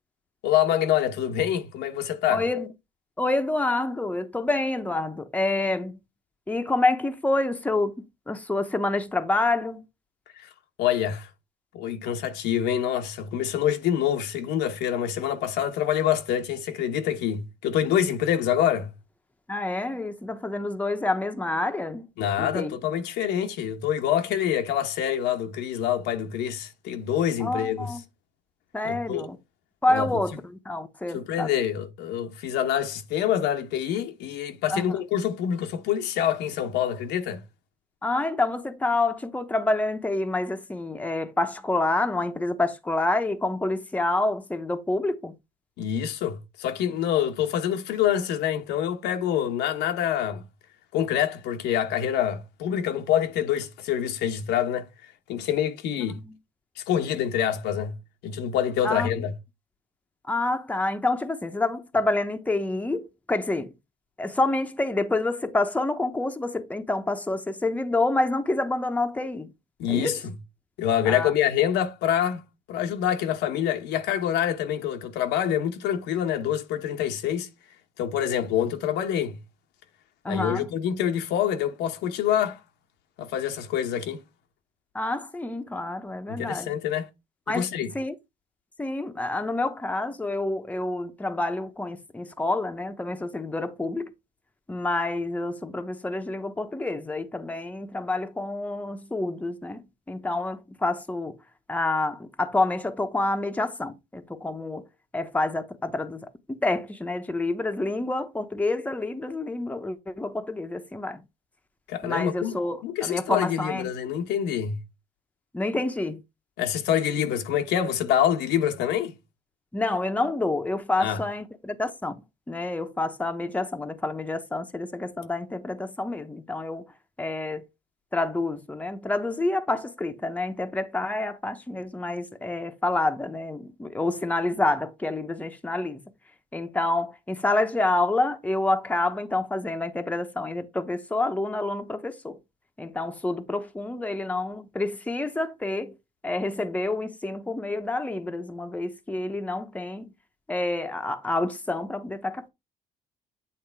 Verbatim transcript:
Olá, Magnólia, tudo bem? Como é que você tá? Oi, oi, Eduardo. Eu estou bem, Eduardo. É, e como é que foi o seu, a sua semana de trabalho? Olha, foi cansativo, hein? Nossa, começando hoje de novo, segunda-feira, mas semana passada eu trabalhei bastante, hein? Você acredita que, que eu tô em dois empregos agora? Ah, é? E você está fazendo os dois, é a mesma área de Nada, T I? totalmente diferente. Eu tô igual aquele, aquela série lá do Chris, lá, o pai do Chris. Tenho dois Oh, empregos. Eu tô, sério? Qual é ó, o vou te outro, então, que você está... surpreender. Eu, eu fiz análise de sistemas na área de T I e passei no concurso público. Eu sou policial aqui em São Paulo, acredita? Ah, então você está, tipo, trabalhando em T I, mas assim, é particular, numa empresa particular e como policial, servidor público? Isso. Só que não, eu tô fazendo freelancers, né? Então eu pego na- nada concreto, porque a carreira pública não pode ter dois serviços registrados, né? Tem que ser meio que escondido, entre aspas, né? A gente não pode ter outra Ah, renda. Ah, tá. Então, tipo assim, você estava trabalhando em T I, quer dizer, é somente T I. Depois você passou no concurso, você então passou a ser servidor, mas não quis abandonar o T I. É E isso? isso, eu agrego a Ah, minha renda para para ajudar aqui na família. E a carga horária também que eu, que eu trabalho é muito tranquila, né? Doze por trinta e seis. Então, por exemplo, ontem eu trabalhei. Aí hoje eu tô aham. o dia inteiro de folga, daí eu posso continuar a fazer essas coisas aqui. Ah, sim, claro, é verdade. Interessante, né? E Mas você? sim, sim. ah, No meu caso, eu, eu trabalho com es- em escola, né? Eu também sou servidora pública, mas eu sou professora de língua portuguesa e também trabalho com surdos, né? Então, eu faço. ah, atualmente, eu estou com a mediação. Eu estou como é, faz a, a tradução, intérprete, né? De Libras, língua portuguesa, Libras, língua, língua portuguesa, e assim vai. Caramba, Mas eu como, sou. como que é A essa minha história de formação é. Libras aí? Não entendi. Não entendi. Essa história de Libras, como é que é? Você dá aula de Libras também? Não, eu não dou, eu faço Ah, a interpretação, né? Eu faço a mediação. Quando eu falo mediação, seria essa questão da interpretação mesmo. Então, eu eh, traduzo, né? Traduzir é a parte escrita, né? Interpretar é a parte mesmo mais eh, falada, né? Ou sinalizada, porque a Libras a gente sinaliza. Então, em sala de aula, eu acabo, então, fazendo a interpretação entre professor, aluno, aluno, professor. Então, o surdo profundo, ele não precisa ter é, receber o ensino por meio da Libras, uma vez que ele não tem é, a, a audição para poder estar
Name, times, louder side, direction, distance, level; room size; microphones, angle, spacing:
voice 1, 0.4-2.4 10.4-10.5 10.8-11.3 11.7-18.9 22.2-27.9 28.8-29.3 29.9-30.1 31.1-37.4 45.8-50.4 50.9-54.9 55.3-56.2 56.8-57.9 58.2-59.3 69.8-70.2 70.8-72.4 72.7-77.5 78.0-79.4 80.3-82.6 83.2-84.2 86.3-87.1 87.5-87.9 111.9-112.5 112.8-114.8 116.6-119.1 121.0-121.2, left 10 dB, 85° left, 1.1 m, -26 dB
voice 2, 2.3-2.7 3.2-6.0 6.5-9.8 19.5-22.1 22.4-22.8 27.4-28.0 28.7-29.4 29.8-30.3 30.6-31.5 34.7-34.9 38.0-45.3 56.1-56.3 58.8-59.1 60.2-63.7 64.2-69.5 69.9-70.2 71.1-71.3 80.2-80.7 84.9-86.7 87.5-87.6 87.9-88.1 88.8-94.1 94.7-99.8 100.1-101.4 101.7-104.8 105.1-111.2 112.0-113.9 115.5-116.2 119.7-122.2 122.5-126.9 127.2-127.6 128.1-136.0 136.5-142.4 142.8-146.0 146.2-150.1 150.5-152.5, left 2 dB, 10° left, 0.8 m, -28 dB
8.6 x 3.2 x 4.6 m
cardioid pair, 110°, 17 cm